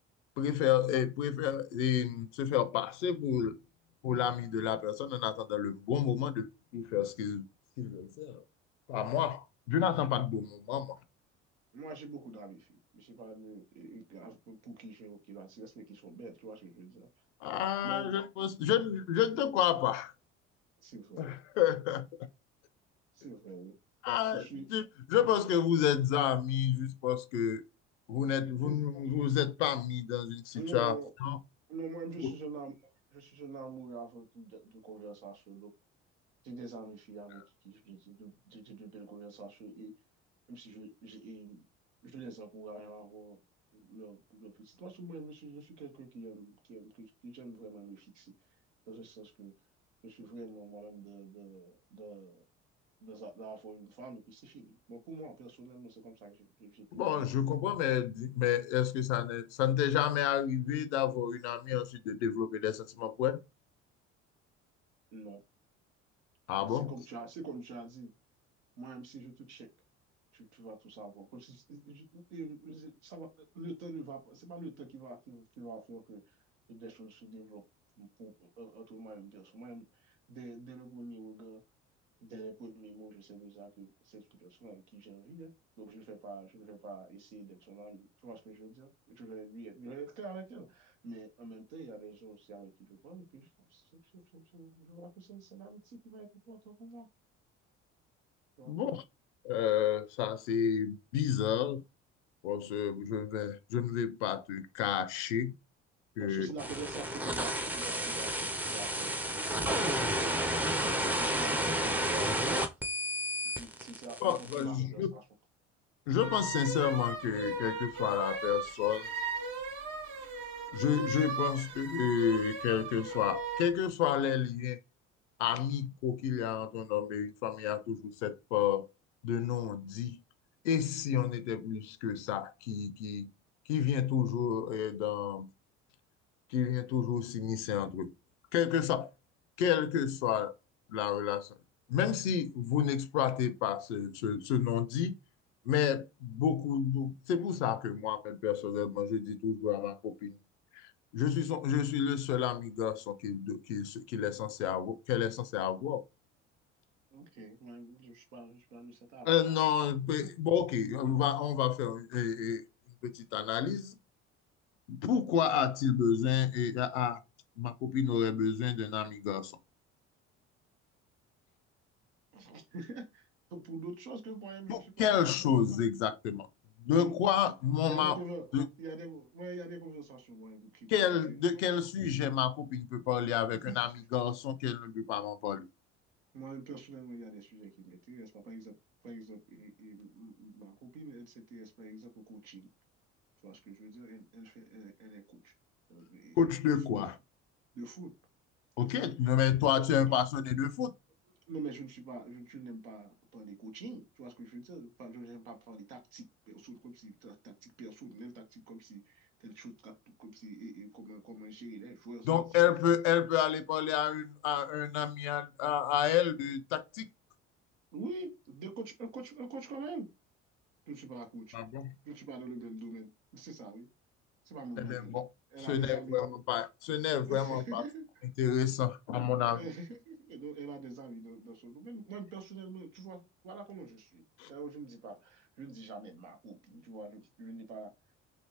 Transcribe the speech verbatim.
préfère, eh, préfère, eh, se faire passer pour, pour l'ami de la personne en attendant le bon moment de pour faire ce qu'il qu'il veut faire. Pas moi. Je n'attends pas de bon moment, moi. Moi, j'ai beaucoup d'amis filles. Je ne sais pas pour qui je qui va se respecter qui sont bêtes, tu vois ce que je veux dire. Ah, mais, je, pense, je, je ne te crois pas. C'est vrai. C'est vrai. Ah, je, je, je pense que vous êtes amis juste parce que vous n'êtes vous, vous êtes pas mis dans une situation. Non, non moi je suis un amour, je suis un amour avant toute de conversation. Donc, j'ai des amis filles avec qui j'ai de, de, de belles conversations et même si je, je, je les encourage à avoir leur, leur petite. Moi, je suis, je suis quelqu'un qui aime, qui aime, qui, qui j'aime vraiment me fixer. Dans le sens que je suis vraiment moi-même de, de, de d'avoir une femme et puis c'est fini. Bon, pour moi, personnellement, c'est comme ça que j'ai... Bon, je comprends, mais, mais est-ce que ça ne, ça ne t'est jamais arrivé d'avoir une amie ensuite de développer des sentiments pour elle? Non. Ah bon? C'est comme tu as, c'est comme tu as dit. Moi, même si je te check, tu, tu vas tout savoir. Comme si, ça va, le temps ne va pas... C'est pas le temps qui va, qui, qui va faire que des choses se développent entre moi et une personne. Moi, dès, dès le premier regard, dès les premiers mots, je sais déjà que c'est une personne avec qui j'ai envie. Hein. Donc, je ne vais pas, je ne vais pas essayer d'être son ami. Tu vois ce que je veux dire? Je vais lui être, je vais être clair avec elle. Mais en même temps, il y a des gens aussi avec qui je parle. Et puis, je vois que c'est l'amitié qui va être importante pour moi. Bon, euh, ça c'est bizarre. Parce que je, vais, je ne vais pas te cacher que... C'est la Oh, ben, je, je pense sincèrement que, quelle que soit la personne, je, je pense que, que quel que soit, quel que soit les liens amicaux qu'il y a entre un homme et une femme, il y a toujours cette peur de non-dit. Et si on était plus que ça, qui, qui, qui vient toujours eh, dans, qui vient toujours s'immiscer entre eux. Quel que soit, quelle que soit la relation. Même si vous n'exploitez pas ce, ce, ce non-dit, mais beaucoup, c'est pour ça que moi, personnellement, je dis toujours à ma copine, je suis, son, je suis le seul ami garçon qu'il qu'il est censé avoir, qu'elle est censée avoir. Ok, je ne suis pas de cette âge. Euh, non, bon, ok, on va, on va faire une, une, une petite analyse. Pourquoi a-t-il besoin, et a, ma copine aurait besoin d'un ami garçon? Pour d'autres choses que moi pour quelle chose exactement? De quoi mon ma... de... Il y a des, ouais, il y a des conversations. Ouais, de, quel, de quel sujet ma copine peut parler avec un ami garçon qu'elle ne peut pas m'en parler? Moi, personnellement, il y a des sujets qui m'intéressent. Par exemple, par exemple et, et, ma copine, elle s'intéresse par exemple au coaching. Tu vois ce que je veux dire? Elle, elle, fait, elle, elle est coach. Et, coach de quoi? De foot. Ok, mais toi, tu es un passionné de foot. Non, mais je ne suis pas, je, je n'aime pas parler coaching, tu vois ce que je veux dire? Je n'aime pas parler tactique perso, comme si, tactique personnelle, tactique comme si, telle chose, comme si, et, et comment, comment gérer les joueurs. Donc, elle peut, elle peut aller parler à, une, à un ami à, à, à elle de tactique? Oui, de coach, un coach, un coach quand même. Je ne suis pas un coach. Ah bon? Je ne suis pas dans le même domaine. C'est ça, oui. C'est pas mon domaine. Bon, ce n'est vraiment pas, ce n'est vraiment pas intéressant, à mon avis. Elle a des amis dans, dans ce domaine. Moi, personnellement, tu vois, voilà comment je suis. Je ne dis pas, je ne dis jamais de ma copine, tu vois, je, je n'ai pas,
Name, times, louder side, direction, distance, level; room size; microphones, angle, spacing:
voice 1, 0.4-3.6 4.0-6.5 6.7-7.5 7.8-8.4 8.9-11.0 17.4-20.1 21.2-22.1 24.0-24.8 25.1-27.6 28.1-31.0 31.2-31.4 32.2-32.3 56.9-63.4 66.5-66.9 98.7-99.0 99.4-101.8 102.4-105.5 106.2-106.5 114.2-115.1 116.1-119.1 120.7-124.8 125.4-128.9 129.2-130.2 130.6-133.3 133.7-135.5 136.5-138.1 138.5-139.1 139.6-140.5 140.9-141.6 141.9-145.1 145.7-150.4 150.7-156.0 159.3-162.6 163.0-164.0 164.9-167.2 167.6-169.5 174.7-176.5 176.8-178.2 178.5-178.7 180.9-185.7 196.4-197.2 198.8-200.9 212.3-217.1 221.5-222.0 224.8-225.3 225.6-227.8 228.4-229.6 234.4-234.5, left 9 dB, 80° left, 0.5 m, -30 dB
voice 2, 11.7-17.1 17.8-18.1 20.8-21.2 23.1-23.8 24.3-24.7 28.6-28.9 30.5-31.1 31.7-32.7 33.1-35.7 36.4-39.9 40.5-41.7 42.0-43.4 43.7-48.3 48.9-49.5 50.0-52.4 53.0-57.5 65.1-65.4 66.6-68.1 68.8-69.7 70.3-76.2 76.7-77.6 78.0-81.6 82.2-85.5 85.8-97.1 98.6-98.8 106.2-109.1 110.8-112.7 113.6-115.2 157.1-159.6 160.2-160.3 172.3-175.8 177.0-177.2 177.9-178.4 178.8-181.4 183.5-183.8 186.3-188.8 189.0-192.7 193.4-195.5 195.9-196.4 196.9-197.0 197.7-198.1 198.9-199.3 199.7-199.9 201.5-212.6 217.9-220.1 220.9-221.6 222.0-223.9 224.4-225.2 225.5-226.2 227.3-228.3 229.5-237.9, right 3 dB, 80° right, 0.9 m, -46 dB
ps electric, 106.6-114.6, equal, 5° right, 0.4 m, -32 dB
sound 1, 116.2-123.7, right 4 dB, 60° right, 1.3 m, -37 dB
3.3 x 2.8 x 2.8 m
hypercardioid pair, 60°, 35 cm